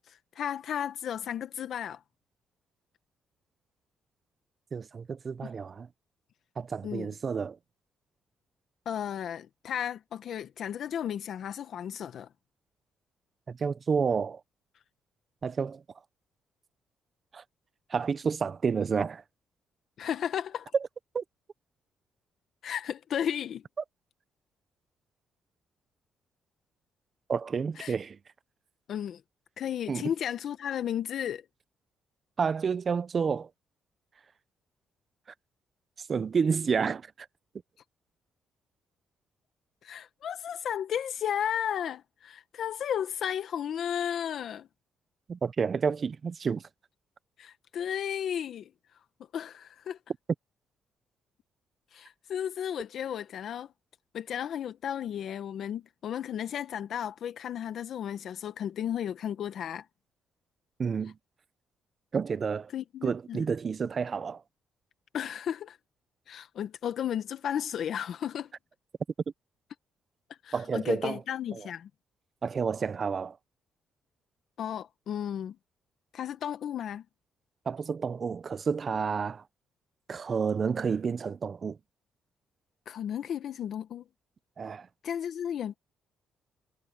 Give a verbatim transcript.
它它只有三个字罢了。只有三个字罢了啊。它长什么颜嗯，色的？呃，它 OK 讲这个就明显它是黄色的。它叫做它叫做它会出闪电的是吧？对，OK OK，嗯，可以，请嗯，讲出它的名字。它就叫做闪电侠。不是闪电侠，它是有腮红的。OK，它叫皮卡丘。对，是不是？我觉得我讲到我讲到很有道理耶。我们我们可能现在长大了不会看它，但是我们小时候肯定会有看过它。嗯，我觉得 对，good，你的提示太好了。我我根本就是放水啊。OK OK，OK OK，到到你想。OK，我想好了。哦，嗯，它是动物吗？它不是动物，可是它可能可以变成动物。可能可以变成动物，哎，这样就是远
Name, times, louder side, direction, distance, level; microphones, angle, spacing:
voice 1, 0.1-2.0 5.4-5.5 6.8-7.1 8.8-12.3 20.0-20.7 22.6-23.6 27.8-27.9 28.9-29.2 29.6-31.4 39.8-44.7 47.4-48.7 49.3-50.0 51.9-53.7 54.1-59.8 62.7-63.4 65.1-65.8 66.3-68.5 70.4-71.9 74.6-75.6 76.1-77.0 82.9-84.0 85.0-85.8, left 9 dB, 65° left, 1.1 m, -34 dB
voice 2, 4.7-5.9 6.6-7.6 13.5-14.4 15.4-15.8 17.3-17.4 17.9-19.2 21.1-21.2 27.3-28.2 29.9-30.1 32.4-33.5 36.0-37.3 45.3-46.6 60.8-61.1 62.1-62.7 63.0-64.4 70.5-71.2 71.5-71.7 72.4-73.4 77.7-79.4 80.1-81.8 84.6-84.9, right 6 dB, 45° right, 0.7 m, -30 dB
cardioid pair, 90°, 0 cm